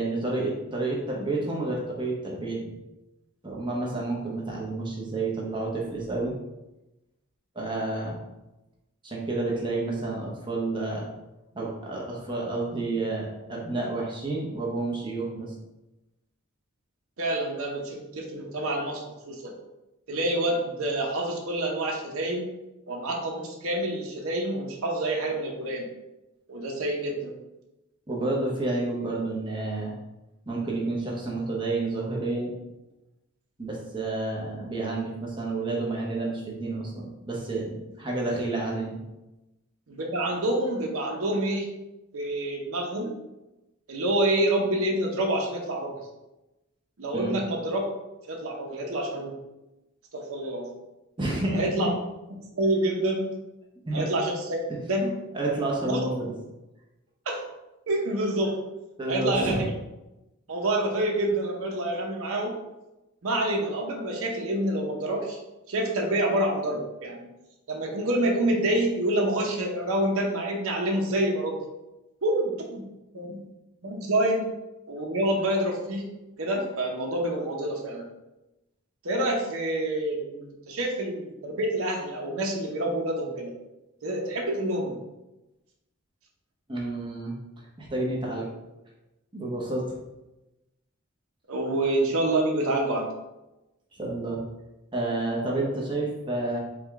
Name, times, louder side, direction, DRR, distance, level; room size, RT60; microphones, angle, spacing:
voice 1, 0.0-2.8 3.4-6.3 7.5-8.2 9.0-11.0 11.5-15.5 28.1-29.9 30.5-32.5 33.6-39.0 47.1-47.4 51.2-51.9 53.8-54.0 54.7-54.8 55.3-56.3 59.0-59.6 86.7-87.3 87.8-88.5 89.3-89.9 93.9-94.4 94.9-96.6, right 2 dB, 20° right, -3 dB, 0.8 m, -30 dB
voice 2, 17.2-19.5 20.1-22.5 22.9-25.9 26.5-27.3 39.9-41.7 42.1-43.2 43.9-46.0 47.0-47.8 48.3-49.3 50.1-50.7 51.5-51.9 52.5-53.4 53.9-54.6 54.9-55.1 55.8-56.0 57.3-57.4 57.9-58.6 59.1-59.7 60.5-62.6 63.2-65.4 65.7-67.3 67.7-71.6 72.2-72.9 73.1-73.4 73.8-74.5 74.9-76.1 76.4-78.0 79.0-83.5 84.0-85.0 91.5-93.1, right 1 dB, 75° right, 0 dB, 0.8 m, -27 dB
4.8 x 2.3 x 3.5 m, 0.99 s
head